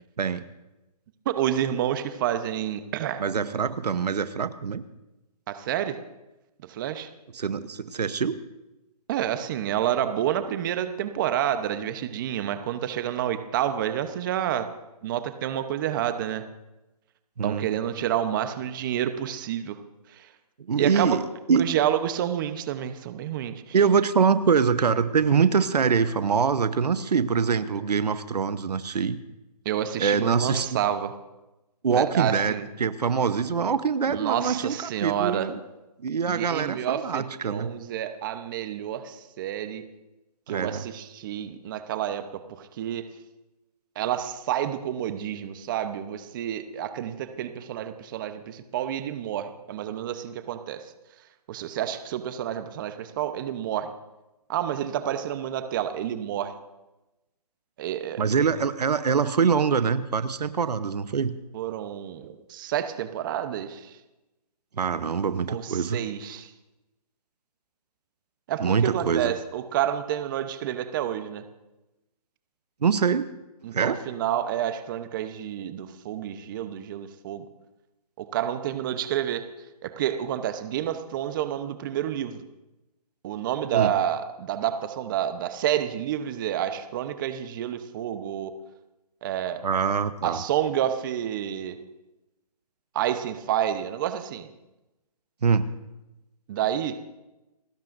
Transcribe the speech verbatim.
Tem. Os irmãos que fazem Mas é fraco também? Mas é fraco também? a série do Flash. Você, não- você você assistiu? É, assim, ela era boa na primeira temporada, era divertidinha, mas quando tá chegando na oitava, já você já nota que tem uma coisa errada, né? Estão Hum. querendo tirar o máximo de dinheiro possível. E E, acaba que os e, diálogos são ruins também, são bem ruins. e eu vou te falar uma coisa, cara. Teve muita série aí famosa que eu não assisti. Por exemplo, Game of Thrones eu não assisti. Eu assisti É, não quando assisti lançava. Né? Walking Assim, Dead, que é famosíssimo. Walking Dead não, não assisti nossa um capítulo. senhora, E a galera é Game of fanática, né? Thrones é a melhor série que eu É. assisti naquela época, porque ela sai do comodismo, sabe? Você acredita que aquele personagem é o personagem principal e ele morre. É mais ou menos assim que acontece. Você, você acha que seu personagem é o personagem principal, ele morre. Ah, mas ele tá aparecendo muito na tela, ele morre. É, Mas ela, ela, ela ela foi longa, né? Várias temporadas, não foi? foram sete temporadas Caramba, muita ou coisa. seis? É porque Muita coisa. acontece, o cara não terminou de escrever até hoje, né? Não sei. Então, no É? final, é as crônicas de, do fogo e gelo, do gelo e fogo. O cara não terminou de escrever. É porque o que acontece, Game of Thrones é o nome do primeiro livro. O nome Hum. da, da adaptação da, da série de livros é As Crônicas de Gelo e Fogo, ou é, Ah, A tá. Song of Ice and Fire, um negócio assim. Hum. Daí,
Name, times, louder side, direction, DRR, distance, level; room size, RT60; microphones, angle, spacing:
voice 1, 1.3-3.2 5.5-6.0 6.7-7.1 9.1-14.7 15.0-16.4 17.4-19.8 20.1-20.3 20.8-21.2 21.6-23.7 29.6-31.1 31.9-32.7 34.1-35.5 36.3-39.8 40.5-42.2 42.5-43.1 44.0-50.8 51.5-53.9 54.5-56.5 57.8-58.3 61.5-64.0 65.5-66.5 68.5-71.4 73.6-77.5 78.2-79.4 79.8-82.4 83.2-88.5 89.2-89.6 90.2-91.8 92.9-94.5 96.5-97.0, right 10 dB, 30° right, 9 dB, 0.9 m, -29 dB
voice 2, 3.2-4.8 7.3-8.3 17.4-17.7 20.7-21.2 21.5-21.7 23.7-29.2 30.0-30.8 31.8-35.6 36.0-37.7 40.5-40.8 58.2-61.4 64.8-66.0 68.6-69.3 72.8-73.3 73.7-74.0 83.7-83.9 89.6-90.4 95.4-95.7, right 6 dB, 75° right, 12 dB, 1.0 m, -24 dB
30.0 x 16.5 x 2.6 m, 1.0 s
hypercardioid pair, 155°, 21 cm